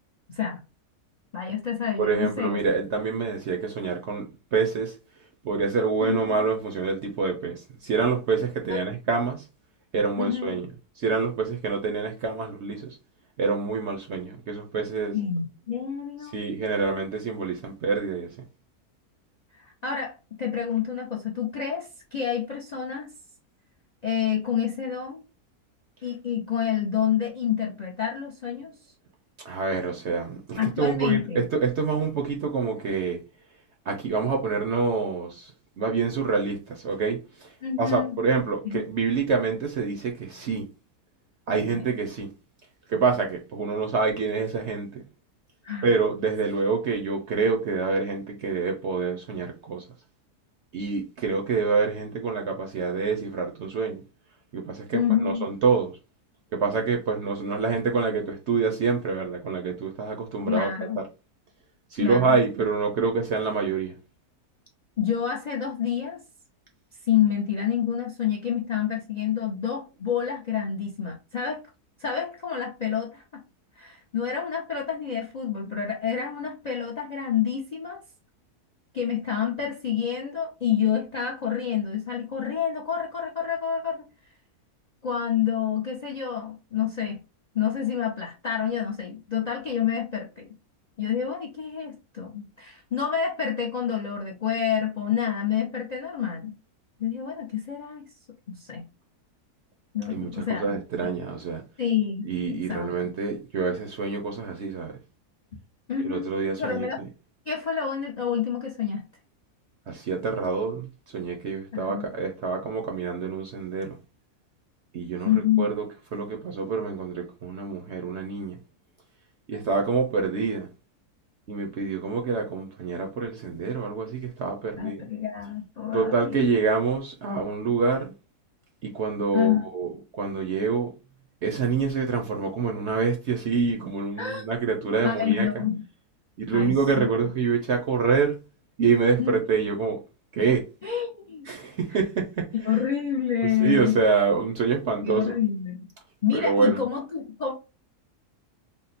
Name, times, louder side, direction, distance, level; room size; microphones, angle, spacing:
voice 1, 0.3-0.6 1.3-2.6 6.0-6.4 8.7-8.8 10.2-10.6 15.1-16.4 16.7-16.9 19.6-23.1 24.0-25.2 26.0-28.7 30.6-31.4 37.6-38.2 38.6-38.8 41.5-41.9 45.6-45.9 54.9-55.5 60.5-61.0 62.0-62.4 65.0-66.2 67.1-71.6 72.0-73.4 73.7-78.0 78.9-84.0 85.0-87.2 87.5-90.5 91.0-96.5 97.0-98.1 98.5-98.9 99.9-101.1 101.8-103.1 105.9-106.3 106.6-107.0 107.5-109.0 111.7-112.1 115.2-115.6 124.8-126.6 129.3-129.6 134.2-134.4 134.8-135.8 136.5-137.1 139.2-139.4 140.8-141.5 142.6-144.0 145.0-145.9 146.2-147.5, left 8 dB, 50° left, 0.5 m, -28 dB
voice 2, 2.0-4.9 5.4-9.4 9.9-10.7 11.0-12.9 13.4-15.2 16.3-18.3 29.4-33.2 33.9-35.5 35.8-37.5 37.8-40.7 41.5-42.3 42.9-45.0 45.8-49.9 50.7-54.0 54.5-56.0 56.5-60.7 61.0-61.1 61.9-64.0 100.1-101.6 102.3-105.0 106.0-106.9 109.9-114.0 114.9-115.8 116.1-118.6 119.5-120.7 121.5-125.1 125.9-128.1 128.8-130.9 131.4-135.6 136.4-138.4 138.8-140.0 140.3-140.6 141.5-142.8 143.6-145.4 146.3-146.8, right 5 dB, 60° right, 0.8 m, -26 dB
3.6 x 2.0 x 4.0 m
omnidirectional pair, 1.7 m